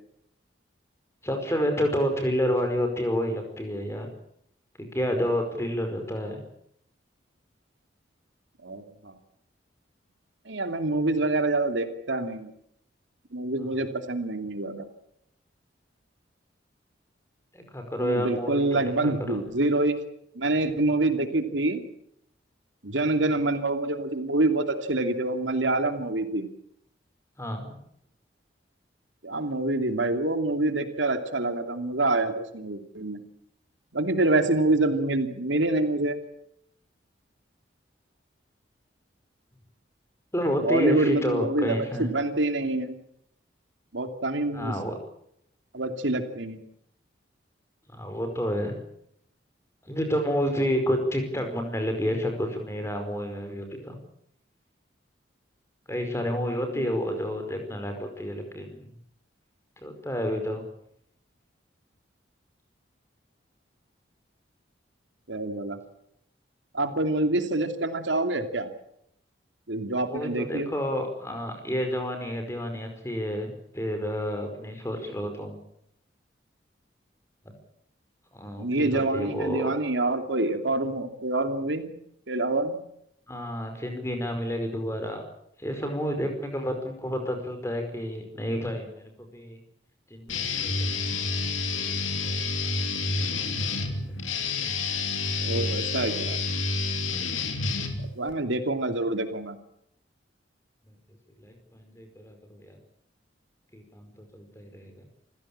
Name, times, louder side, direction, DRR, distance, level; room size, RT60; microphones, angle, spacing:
voice 1, 1.2-4.1 4.8-6.4 17.5-19.4 27.4-27.7 40.3-42.1 44.5-44.9 47.9-48.7 49.8-54.0 55.9-58.9 59.8-60.6 70.1-75.6 77.4-77.5 78.3-79.7 83.3-85.2 85.6-89.6 90.1-92.8 93.1-94.0 97.5-97.7 101.4-102.8 103.7-105.0, equal, 15° left, 5 dB, 5.0 m, -30 dB
voice 2, 8.6-9.1 10.5-12.5 13.3-14.9 18.0-20.0 20.3-21.8 22.8-26.5 29.2-33.2 33.9-36.2 40.6-43.0 43.9-44.7 45.7-46.6 56.7-56.9 65.3-65.8 66.7-68.7 69.7-70.7 78.6-81.9 82.3-82.8 95.4-96.4 98.2-99.6, right 2 dB, 75° right, 7 dB, 2.7 m, -26 dB
Guitar, 90.3-98.3, left 3 dB, 90° left, 3.4 m, -29 dB
28.0 x 16.0 x 8.8 m, 0.73 s
head